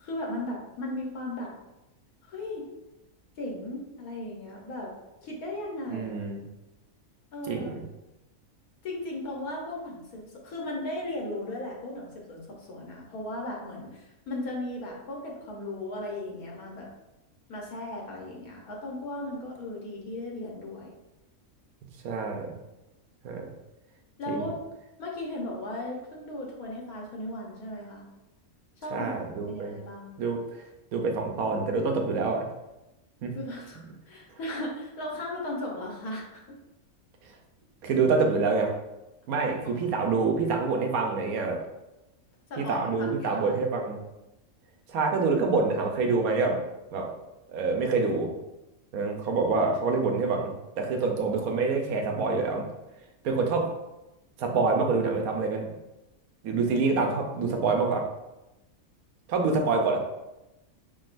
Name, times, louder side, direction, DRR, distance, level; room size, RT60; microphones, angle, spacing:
voice 1, 0.0-1.5 2.2-2.6 3.4-4.9 5.2-6.2 7.3-7.7 8.8-16.9 17.5-20.9 24.2-24.6 25.0-28.1 28.8-30.2 33.3-33.8 34.1-36.4 39.6-39.7 42.5-43.5, left 1 dB, 85° left, -2 dB, 1.5 m, -36 dB
voice 2, 5.9-6.4 7.5-7.8 22.0-22.5 23.2-23.5 24.3-24.5 28.9-29.7 30.2-30.4 30.9-32.5 33.2-33.3 37.8-38.7 39.3-41.6 42.6-44.0 44.9-46.6 46.9-47.1 47.5-48.3 48.9-52.6 53.2-53.7 54.4-55.7 56.4-58.0 59.3-60.0, right 4 dB, 85° right, 2 dB, 1.2 m, -26 dB
5.1 x 3.7 x 2.5 m, 0.97 s
omnidirectional pair, 1.5 m